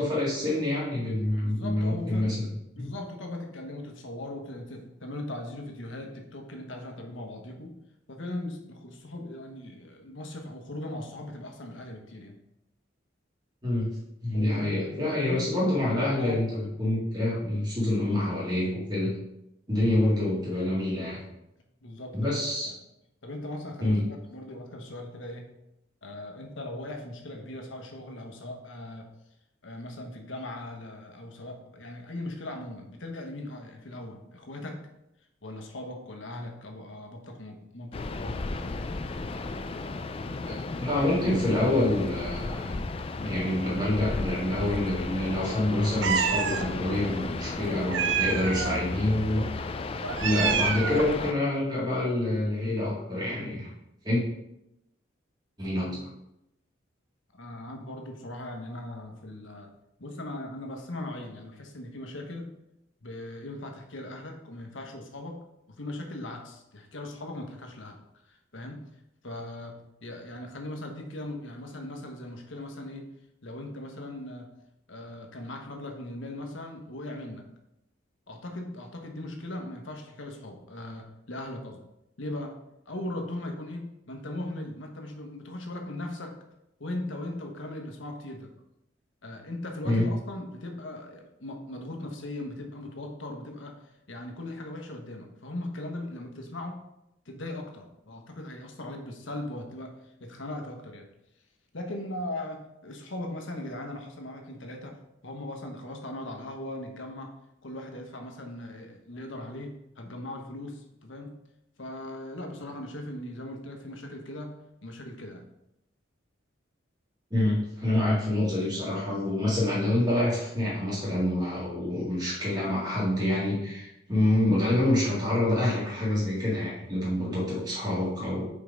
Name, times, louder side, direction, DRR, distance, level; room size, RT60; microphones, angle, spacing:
voice 1, 0.0-2.4 2.8-2.9 13.6-13.9 14.2-19.1 19.7-21.2 22.1-22.7 23.8-24.0 40.4-42.8 43.1-49.7 50.2-53.7 54.0-54.2 55.6-55.9 89.9-90.1 117.3-128.4, left 1 dB, 20° right, -6 dB, 1.9 m, -27 dB
voice 2, 1.4-2.3 2.7-7.8 8.1-12.4 14.3-15.5 16.1-16.4 21.8-22.7 23.2-25.5 26.0-29.1 29.6-34.9 35.4-38.4 55.7-56.0 57.3-59.7 60.0-62.6 63.0-68.0 68.3-68.8 69.2-73.1 73.4-74.5 74.9-77.5 78.3-81.8 82.2-82.6 82.9-86.4 86.8-88.5 89.2-96.8 97.2-101.1 101.7-105.0 105.2-107.3 107.6-111.3 111.8-114.5 114.8-115.4, left 1 dB, 75° left, 3 dB, 1.2 m, -39 dB
sound 1, 37.9-51.3, left 3 dB, 30° left, 0.3 m, -34 dB
Meow, 46.0-46.7 47.9-48.8 50.0-51.2, right 6 dB, 70° right, 0.6 m, -27 dB
5.3 x 4.7 x 5.2 m, 0.85 s
head